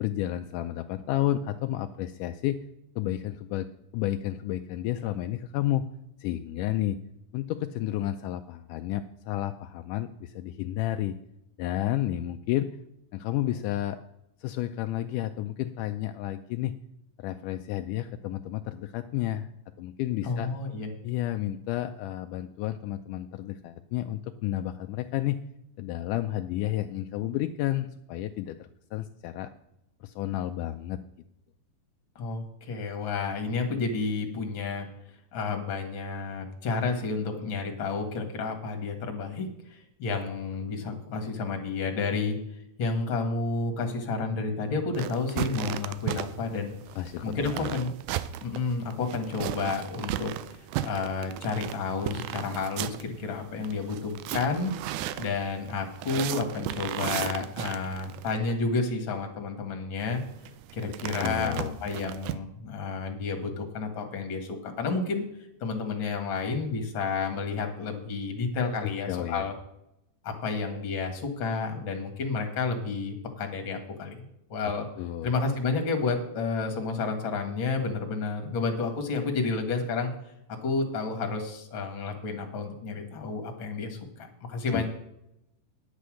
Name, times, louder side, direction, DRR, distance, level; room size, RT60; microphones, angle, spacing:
voice 1, 0.0-2.6 3.0-5.8 6.2-7.0 7.3-11.1 11.6-12.7 13.1-14.0 14.4-16.7 17.2-19.5 19.8-20.5 21.0-25.4 25.8-29.5 30.0-31.0 47.0-47.7 61.2-61.8 69.1-69.5 75.0-75.3 84.7-84.9, left 13 dB, 85° left, 7 dB, 1.8 m, -31 dB
voice 2, 20.2-20.9 32.2-34.9 35.3-42.4 42.8-46.7 47.2-47.9 48.4-50.3 50.8-54.7 55.2-60.2 60.7-65.2 65.6-69.5 70.2-74.9 75.2-80.1 80.6-84.0 84.5-84.9, left 4 dB, 45° left, 4 dB, 2.0 m, -30 dB
sound 1, 44.9-58.3 60.0-62.4, right 13 dB, 85° right, 1.8 m, -36 dB
10.5 x 8.4 x 6.3 m, 0.82 s
omnidirectional pair, 4.2 m